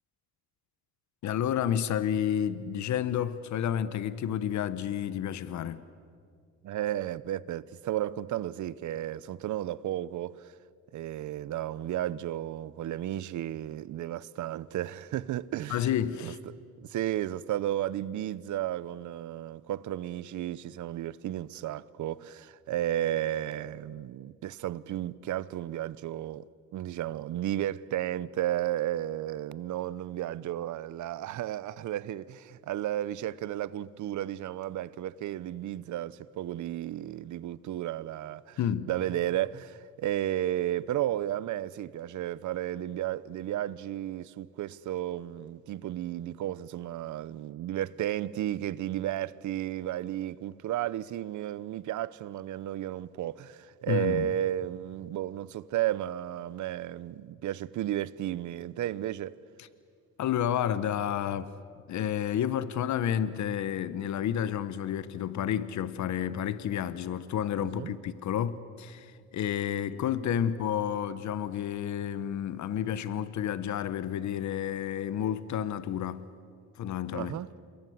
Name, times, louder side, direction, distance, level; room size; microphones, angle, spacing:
voice 1, 1.2-5.8 15.7-16.4 38.6-38.9 53.9-54.3 59.6-59.7 60.2-61.5 61.9-76.2 76.8-77.4, left 9 dB, 70° left, 1.1 m, -30 dB
voice 2, 6.6-10.5 10.9-15.8 16.2-16.3 16.8-26.4 26.7-38.6 38.9-59.4 67.6-67.9 77.1-77.5, right 12 dB, 75° right, 0.8 m, -33 dB
28.0 x 22.0 x 9.4 m
cardioid pair, 90°, 30 cm